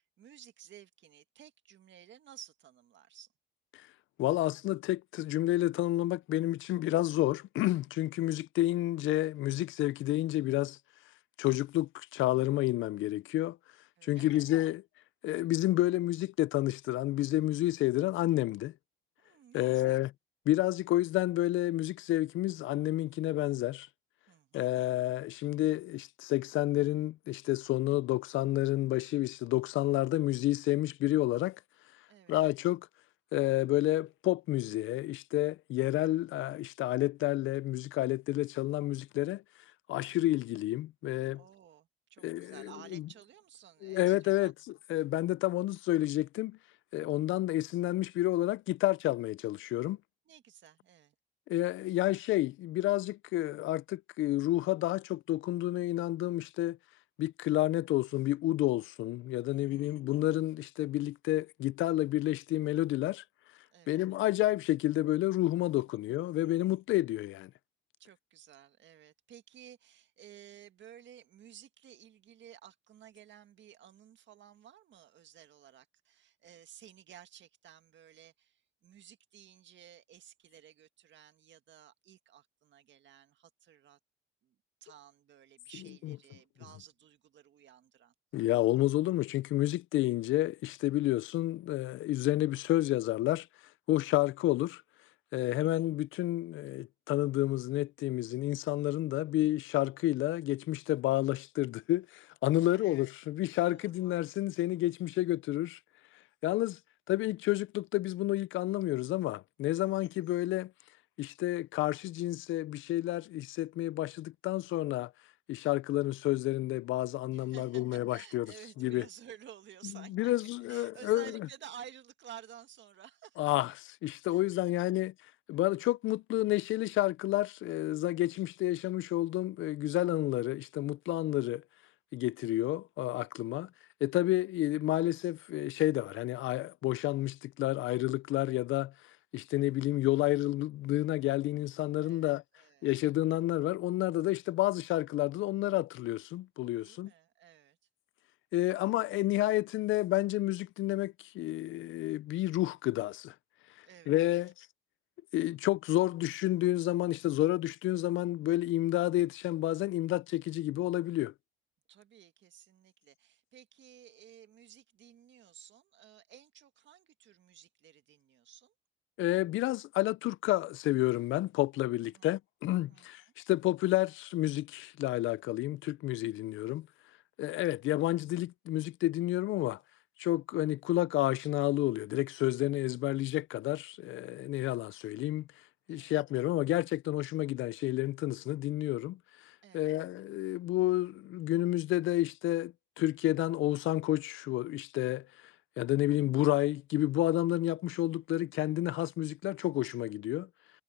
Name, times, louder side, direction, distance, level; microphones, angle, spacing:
voice 1, 0.2-3.3 14.0-14.5 19.2-20.0 24.3-24.7 32.1-32.4 40.1-40.2 41.4-44.5 50.3-51.1 59.5-60.1 63.7-64.0 66.2-66.6 68.0-84.0 84.4-84.6 84.8-88.1 95.3-95.7 102.6-102.9 103.6-104.0 109.8-109.9 117.3-123.4 124.3-124.4 142.0-142.9 146.8-147.8 148.5-148.7 153.8-154.2 161.9-168.7 172.0-172.3 172.9-173.1 185.9-186.2 189.6-190.0, right 10 dB, 65° right, 1.8 m, -54 dB
voice 2, 4.2-10.8 11.4-13.6 14.0-14.8 15.2-18.7 19.5-20.1 20.5-23.9 24.5-31.6 32.3-32.9 33.3-39.4 39.9-41.4 42.2-43.0 43.8-44.5 44.9-46.6 46.9-50.0 51.5-56.8 57.2-63.2 63.9-67.5 86.0-86.2 88.3-93.5 93.9-94.8 95.3-105.8 106.4-106.8 107.1-110.7 111.2-115.1 115.5-119.1 120.1-121.2 123.4-123.7 124.0-125.1 125.5-131.6 132.1-133.7 134.0-138.9 139.3-142.4 142.8-147.1 148.5-153.3 154.1-154.7 155.3-161.3 169.2-176.9 177.4-179.8 180.2-185.4 185.9-189.2 189.7-195.3 195.8-200.5, left 16 dB, 80° left, 0.5 m, -30 dB
cardioid pair, 90°, 20 cm